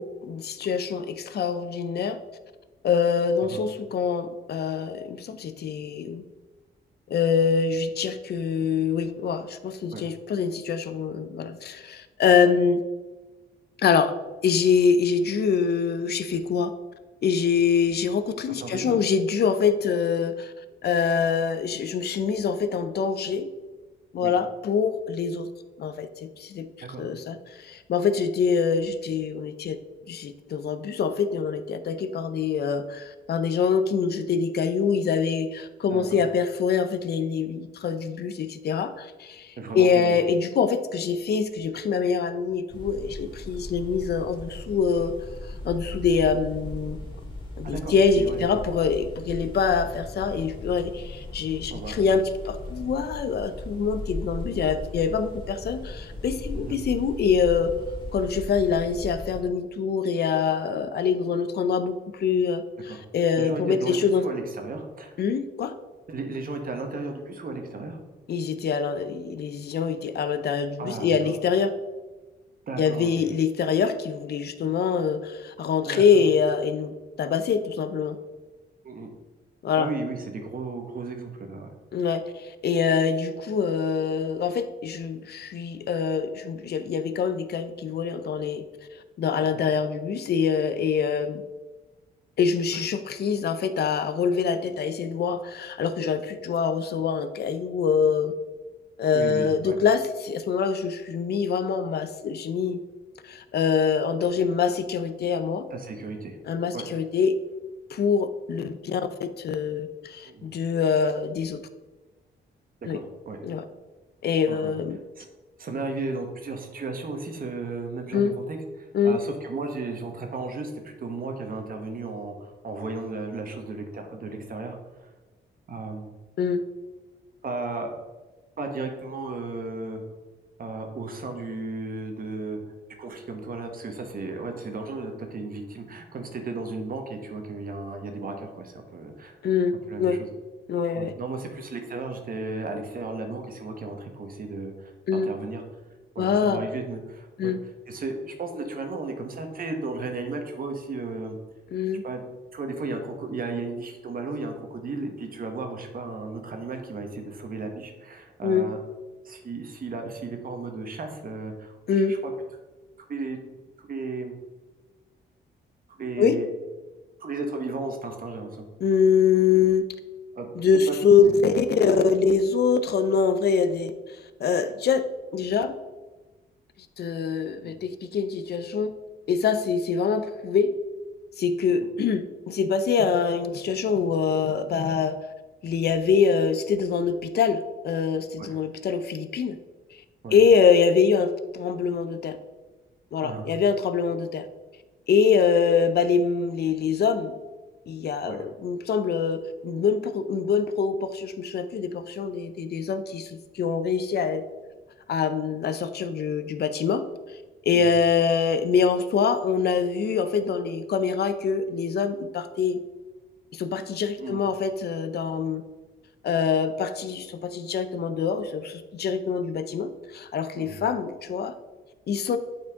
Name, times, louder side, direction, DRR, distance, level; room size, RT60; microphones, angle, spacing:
voice 1, 0.0-2.2 2.8-6.2 7.1-12.8 13.8-14.1 14.4-16.7 17.2-20.5 20.8-23.5 24.1-25.5 25.8-26.7 27.0-29.8 30.1-45.1 45.6-47.0 47.6-57.7 58.1-64.3 65.2-65.7 68.3-71.7 72.8-78.2 79.6-79.9 81.9-88.6 89.2-91.4 92.4-98.3 99.0-102.8 103.2-105.7 106.5-107.3 107.9-111.6 112.8-113.0 113.4-113.6 114.2-115.0 118.1-118.4 118.9-119.2 126.4-126.6 139.4-140.2 140.7-141.1 145.1-145.3 146.2-146.6 147.4-147.6 151.7-152.0 158.4-158.7 161.9-162.1 166.2-166.4 168.8-169.9 170.5-175.1 175.3-175.8 177.0-178.9 179.3-180.7 181.4-185.2 185.6-189.6 190.3-192.4 193.1-194.5 195.1-197.3 197.9-204.4 205.1-207.0 207.3-207.4 207.6-212.8 213.5-215.6 216.2-221.5 222.1-222.4, left 6 dB, 60° left, 11 dB, 0.5 m, -24 dB
voice 2, 18.6-19.0 24.2-24.3 26.8-27.1 35.9-36.1 39.6-40.3 47.7-48.5 51.7-52.0 56.5-56.8 62.9-63.0 63.4-65.2 66.1-68.0 70.8-71.3 72.7-73.2 75.8-76.3 78.8-79.1 79.8-81.7 89.4-89.5 92.7-92.8 99.1-99.8 105.7-106.4 106.7-106.9 110.2-110.5 112.9-113.4 114.5-114.7 115.2-115.3 115.6-124.8 125.7-126.0 127.4-127.9 128.6-130.0 130.6-132.6 133.0-139.4 139.9-140.2 140.9-145.6 146.1-147.5 147.9-151.4 152.0-152.2 152.5-158.8 159.2-162.3 163.1-163.4 163.8-164.4 166.0-166.5 167.2-168.6 170.4-170.5 170.9-171.0 171.2-171.4 177.6-177.8 181.8-181.9 188.4-188.5 190.2-190.4 193.2-193.5 198.3-198.4 207.7-207.9 214.2-214.4 220.6-220.8, right 3 dB, 50° right, 4 dB, 1.2 m, -34 dB
sound 1, 42.7-59.4, left 2 dB, 25° left, 2.3 m, -37 dB
8.5 x 4.5 x 3.5 m, 1.2 s
cardioid pair, 105°, 19 cm